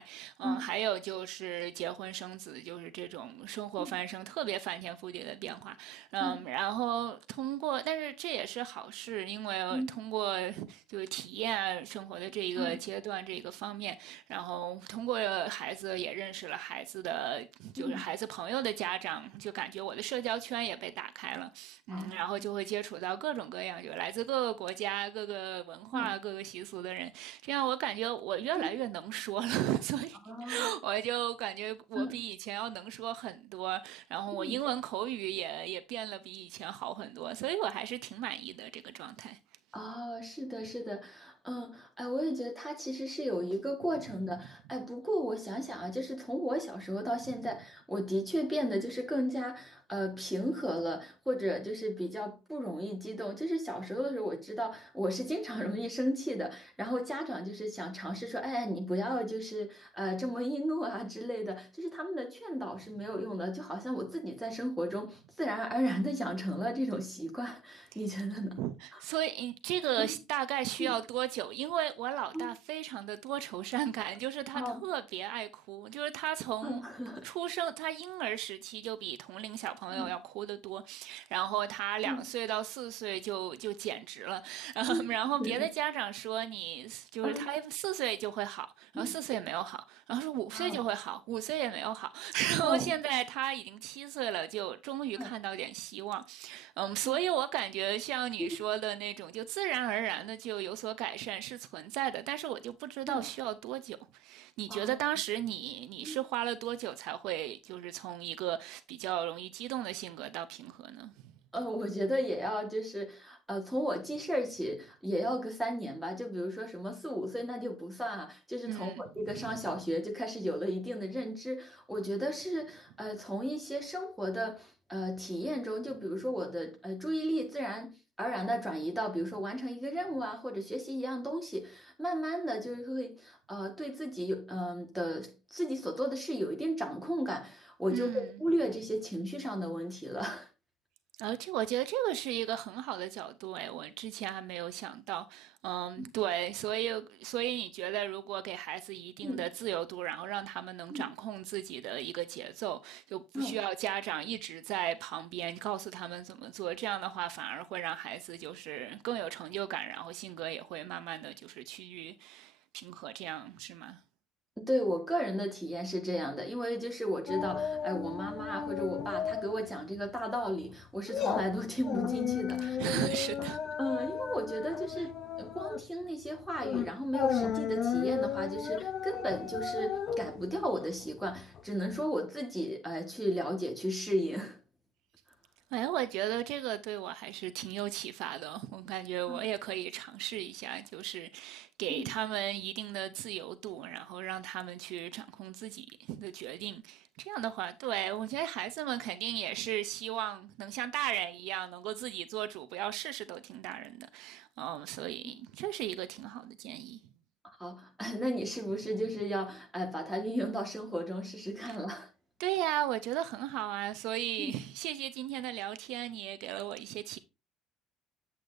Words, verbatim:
嗯，还有就是结婚生子，就是这种生活翻身特别翻天覆地的变化。嗯，然后通过，但是这也是好事，因为通过就是体验生活的这一个阶段这个方面，然后通过孩子也认识了孩子的就是孩子朋友的家长，就感觉我的社交圈也被打开了。嗯，然后就会接触到各种各样就来自各个国家各个文化各个习俗的人，这样我感觉我越来越能说了，所以我就感觉我比以前要能说很多，然后我英文口语也也变了比以前好很多，所以我还是挺满意的这个状态。哦，是的，是的，嗯，哎，我也觉得它其实是有一个过程的，哎，不过我想想啊，就是从我小时候到现在，我的确变得就是更加呃平和了，或者就是比较不容易激动。就是小时候的时候，我知道我是经常容易生气的，然后家长就是想尝试说，哎，你不要就是呃这么易怒啊之类的，就是他们的劝导是没有用的，就好像我自己在生活中自然而然的养成了这种习惯，你觉得呢？所以这个大概需要多久？因为我老大非常的多愁善感，就是他特别爱哭，就是他从出生，他婴儿时期就比同龄小朋友要哭得多，然后他两岁到四岁就就简直了，嗯，然后别的家长说你就是他四岁就会好，然后四岁也没有好，然后说五岁就会好，五岁也没有好，然后现在他已经七岁了，就终于看到点希望。嗯，所以我感觉像你说的那种，就自然而然的就有所改善是存在的，但是我就不知道需要多久。你觉得当时你你是花了多久才会就是从一个比较容易激动的性格到平和呢？呃，我觉得也要就是呃，从我记事儿起也要个三年吧。就比如说什么四五岁那就不算啊，就是从我这个上小学就开始有了一定的认知。嗯，我觉得是呃，从一些生活的呃体验中，就比如说我的呃注意力自然而然的转移到比如说完成一个任务啊，或者学习一样东西，慢慢的就是会呃对自己嗯、呃、的自己所做的事有一定掌控感，我就会忽略这些情绪上的问题了。呃，这我觉得这个是一个很好的角度，哎，我之前还没有想到。嗯，对，所以所以你觉得如果给孩子一定的自由度，然后让他们能掌控自己的一个节奏，就不需要家长一直在旁边告诉他们怎么做，这样的话反而会让孩子就是更有成就感，然后性格也会慢慢的就是趋于平和，这样是吗？对，我个人的体验是这样的，因为就是我知道，哎，我妈妈或者我爸他给我讲这个大道理，我是从来都听不进去的。是的，嗯，因为我觉得就是光听那些话语，然后没有实际的体验的话，就是根本就是改不掉我的习惯，只能说我自己呃去了解去适应。哎，我觉得这个对我还是挺有启发的，我感觉我也可以尝试一下，就是给他们一定的自由度，然后让他们去掌控自己的决定。这样的话，对，我觉得孩子们肯定也是希望能像大人一样，能够自己做主，不要事事都听大人的。嗯，所以这是一个挺好的建议。好，那你是不是就是要呃把它运用到生活中试试看了？对呀，我觉得很好啊，所以谢谢今天的聊天，你也给了我一些启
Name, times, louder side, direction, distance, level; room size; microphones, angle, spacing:
voice 1, 0.0-39.4 68.6-76.8 77.2-111.3 118.7-119.0 119.3-119.4 137.9-138.4 141.2-164.0 172.8-173.6 185.7-207.0 212.4-217.2, right 13 dB, 75° right, 0.5 m, -36 dB
voice 2, 21.9-22.2 25.9-26.1 28.6-28.7 30.3-30.7 31.9-32.2 34.4-34.6 39.7-68.6 68.9-69.0 70.0-70.1 70.8-70.9 72.3-72.5 74.5-74.8 76.6-77.3 79.9-80.1 82.0-82.2 84.8-85.0 85.4-85.7 87.2-87.4 88.9-89.1 90.5-90.8 92.6-92.9 95.2-95.3 97.0-97.2 98.4-98.5 103.1-103.2 104.7-104.9 106.0-106.2 111.5-127.9 128.2-140.5 146.0-146.1 149.2-149.4 150.9-151.1 153.3-153.6 164.6-172.8 173.8-184.6 189.3-189.4 191.9-192.1 205.2-205.3 207.4-212.1 214.4-214.5, equal, 5° right, 1.4 m, -35 dB
sound 1, 167.3-169.7 170.0-170.2 170.6-181.6 181.9-182.0, left 8 dB, 35° left, 0.6 m, -34 dB
8.5 x 7.8 x 2.6 m
cardioid pair, 180°, 0 cm